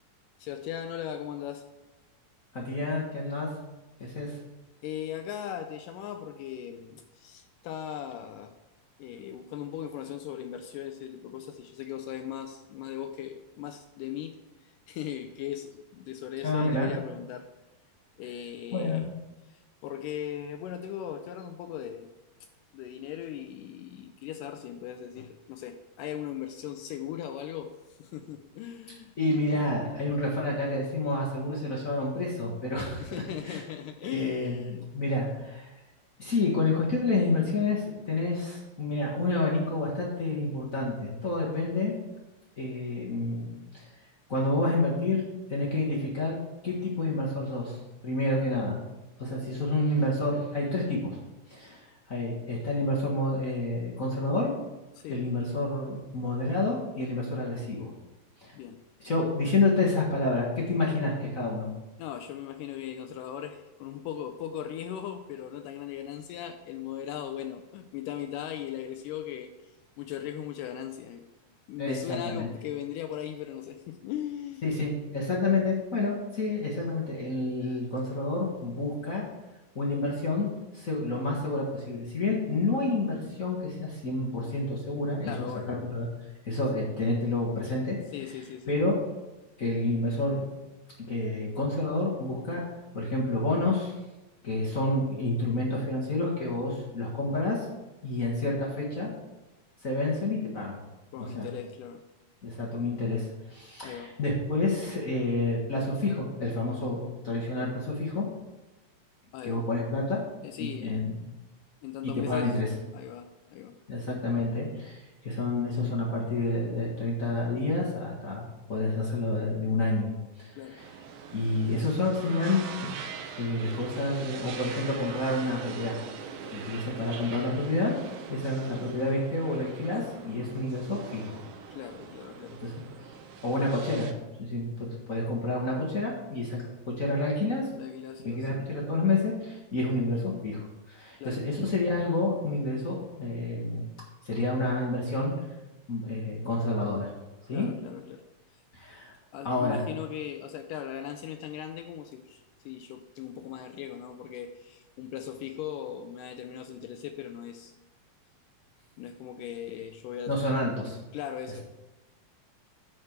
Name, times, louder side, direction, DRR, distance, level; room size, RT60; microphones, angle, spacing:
voice 1, 0.4-1.6 4.0-4.1 4.8-8.5 9.0-17.5 18.2-19.1 19.8-22.1 22.7-29.1 29.5-29.7 33.0-34.9 55.0-55.2 58.5-58.8 62.0-71.2 71.7-74.6 85.3-85.9 88.1-88.8 101.1-102.0 103.8-104.1 109.3-109.7 110.4-111.2 111.8-112.6 112.9-113.8 120.6-120.8 131.7-132.6 137.8-138.5 140.2-140.3 141.2-141.4 147.5-148.2 148.5-148.6 149.3-157.8 159.0-160.6 161.1-161.6, left 10 dB, 80° left, 7 dB, 2.0 m, -38 dB
voice 2, 2.5-3.5 4.0-4.4 16.4-16.9 18.7-19.1 29.2-33.1 33.4-33.6 34.0-34.6 34.9-35.7 36.2-41.9 42.6-43.9 44.3-45.2 45.5-46.4 46.6-47.8 48.0-48.8 49.2-51.2 51.5-54.5 55.1-57.9 58.4-58.6 59.0-61.7 71.8-72.5 74.6-79.2 79.7-80.5 80.7-86.1 86.4-88.0 88.7-89.0 89.6-90.5 91.1-92.6 92.9-93.9 94.4-97.7 98.0-99.1 99.8-100.8 101.2-101.5 102.4-108.3 109.4-110.2 110.6-111.2 112.0-112.7 113.9-120.1 120.4-120.9 121.3-122.9 123.4-126.0 126.5-128.0 128.3-131.2 132.6-132.7 133.4-134.1 134.4-137.7 138.2-143.8 144.2-145.3 145.9-147.1 147.4-147.7 148.7-149.1 149.4-149.8 160.3-161.0, left 2 dB, 60° left, -4 dB, 0.8 m, -29 dB
sound 1, 120.8-134.1, right 6 dB, 90° right, 2.5 m, -42 dB
8.7 x 4.5 x 6.5 m, 1.1 s
omnidirectional pair, 4.0 m